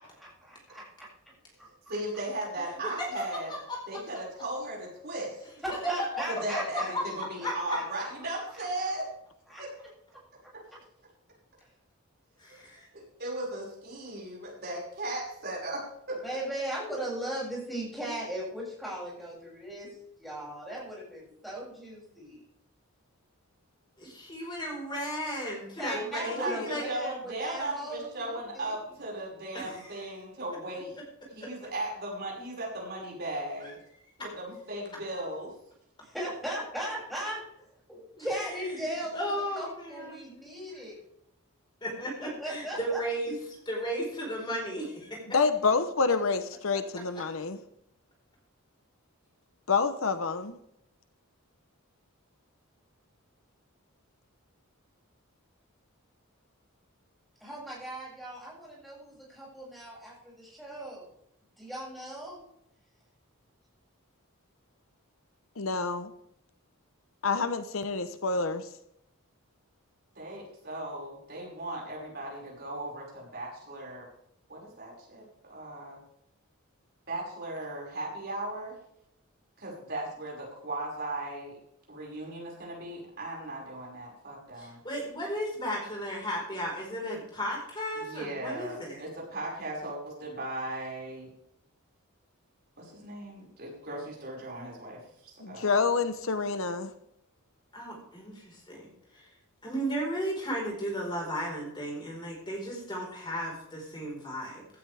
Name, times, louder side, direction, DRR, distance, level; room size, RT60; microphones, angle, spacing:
voice 1, 0.4-1.1 5.6-6.9 7.4-8.1 8.6-8.7 9.5-9.6 16.2-19.9 20.2-22.4 25.8-28.7 36.0-37.4 37.9-39.3 39.5-41.0 42.2-43.0 57.4-61.1 61.6-62.5, right 1 dB, ahead, -5 dB, 7.1 m, -38 dB
voice 2, 1.9-3.5 3.9-5.5 6.3-9.0 9.6-9.7 12.9-16.2 25.9-31.0 31.3-33.8 34.2-35.5 70.2-74.0 74.5-75.2 75.5-76.0 77.1-78.7 79.6-81.5 81.9-84.8 88.0-91.3 92.8-95.7, right 1 dB, 45° right, -3 dB, 5.7 m, -37 dB
voice 3, 3.0-4.0 5.7-5.8 6.1-6.2 6.5-7.0 7.4-7.8 12.4-12.9 24.0-26.9 29.5-29.9 31.4-31.5 33.6-33.7 34.2-34.3 38.2-38.3 39.1-40.3 41.8-45.2 84.5-89.0 97.7-99.3 99.6-104.6, equal, 20° left, -2 dB, 4.7 m, -35 dB
voice 4, 45.3-47.6 49.7-50.5 65.6-66.1 67.2-68.7 95.4-96.9, left 4 dB, 70° left, 10 dB, 0.9 m, -28 dB
16.0 x 13.0 x 3.5 m, 0.75 s
head